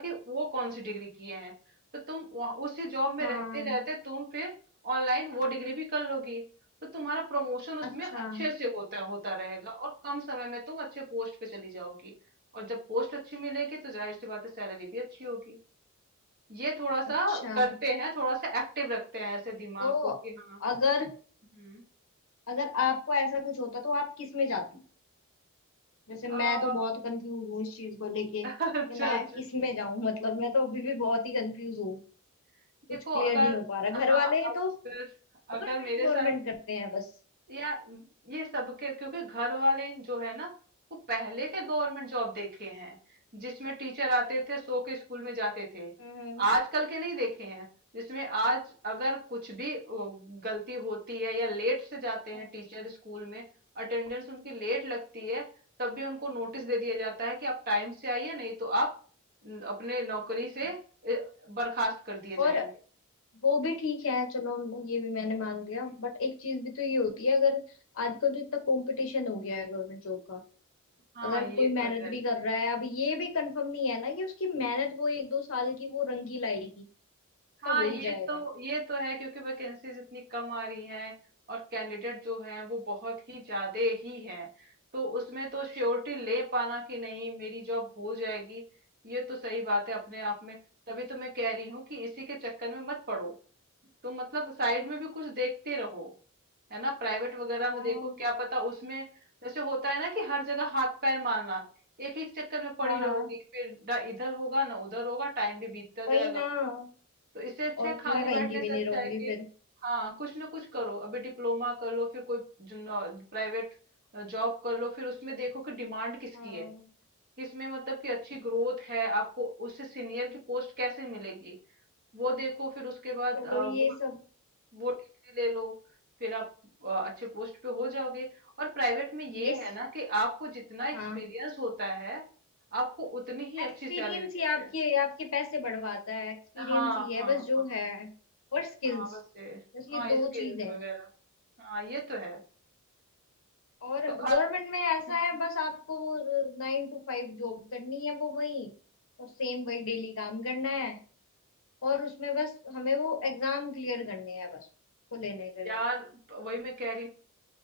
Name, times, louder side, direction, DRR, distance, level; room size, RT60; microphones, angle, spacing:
voice 1, 0.0-1.5 1.9-4.5 4.8-6.4 6.8-12.1 12.5-15.6 16.5-20.6 21.5-21.8 26.3-26.9 28.4-29.2 32.9-33.6 33.9-34.5 34.8-35.0 35.5-36.3 37.5-40.5 40.9-43.0 43.3-45.9 46.4-47.7 47.9-53.5 53.7-55.5 55.8-59.0 59.4-62.7 71.1-72.1 77.6-81.1 81.5-84.7 84.9-88.6 89.0-90.6 90.9-93.3 94.0-96.1 96.7-99.1 99.4-101.6 102.0-106.4 107.3-109.3 109.8-113.7 114.1-116.7 117.4-121.5 122.1-123.8 124.7-124.9 125.3-125.7 126.2-126.5 126.8-128.3 128.6-132.2 132.7-134.3 136.6-137.4 138.9-139.6 139.9-141.1 141.6-142.4 144.1-144.4 155.6-157.1, equal, 45° right, -1 dB, 1.3 m, -33 dB
voice 2, 3.2-3.8 7.8-8.4 17.3-17.7 19.8-20.2 20.6-21.1 22.5-24.7 26.1-28.5 28.9-32.0 32.9-34.7 35.6-37.1 46.0-46.4 62.4-62.7 63.4-67.6 67.9-70.4 71.2-76.8 77.7-78.4 97.6-98.1 102.8-103.3 106.1-106.9 107.8-109.5 116.3-116.8 123.3-124.2 129.4-129.6 130.9-131.2 133.6-138.1 138.5-139.2 139.7-140.8 143.8-148.7 149.2-151.0 151.8-154.6 155.1-155.8, left 4 dB, 65° left, 5 dB, 0.8 m, -31 dB
5.0 x 2.3 x 3.1 m, 0.40 s
head